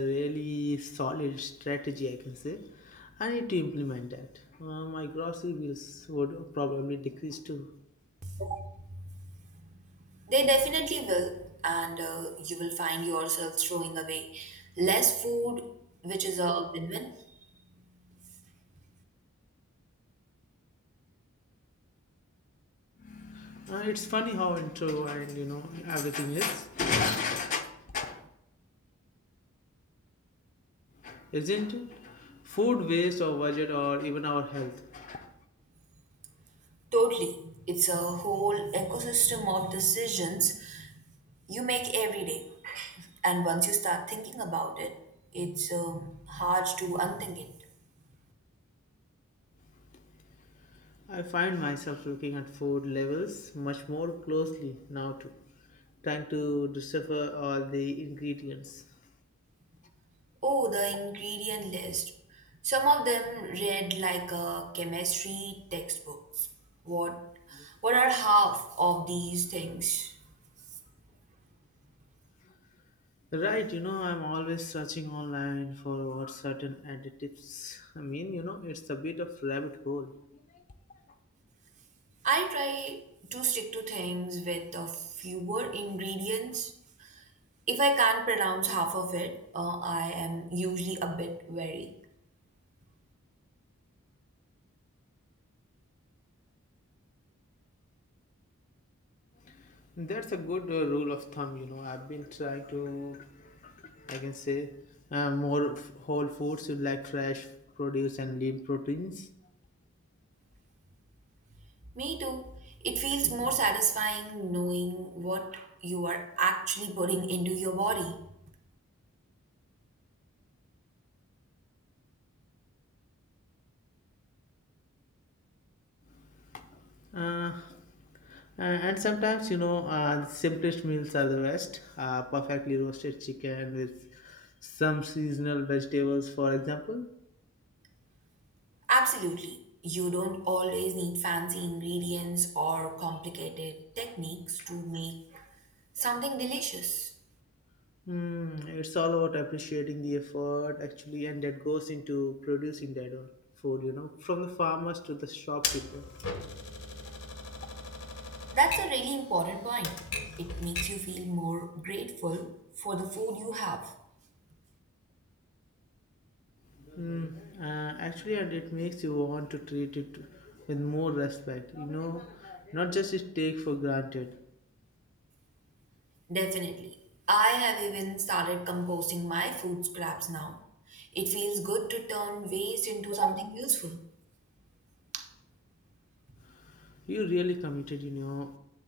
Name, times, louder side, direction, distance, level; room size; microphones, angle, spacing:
voice 1, 0.0-7.7 23.0-28.3 31.0-35.3 51.1-55.3 56.0-58.8 73.3-80.1 99.5-99.6 100.0-104.7 105.1-107.5 107.8-109.3 126.5-126.8 127.1-127.8 128.2-137.0 148.1-153.3 153.6-156.0 166.9-174.4 186.5-188.5, left 2 dB, 35° left, 0.5 m, -33 dB
voice 2, 8.2-8.6 9.6-9.7 10.2-15.7 16.0-17.2 36.9-41.0 41.5-45.0 45.3-47.5 60.4-66.5 66.9-67.2 67.5-70.1 82.2-83.0 83.3-86.7 87.0-87.2 87.7-91.9 112.0-118.2 138.9-145.5 146.0-147.1 158.5-160.0 160.4-163.9 176.3-177.0 177.3-180.6 180.9-184.0 185.1-185.3, right 3 dB, 35° right, 0.7 m, -30 dB
Typewriter, 155.6-161.1, left 3 dB, 80° left, 1.1 m, -38 dB
9.8 x 3.6 x 5.7 m
head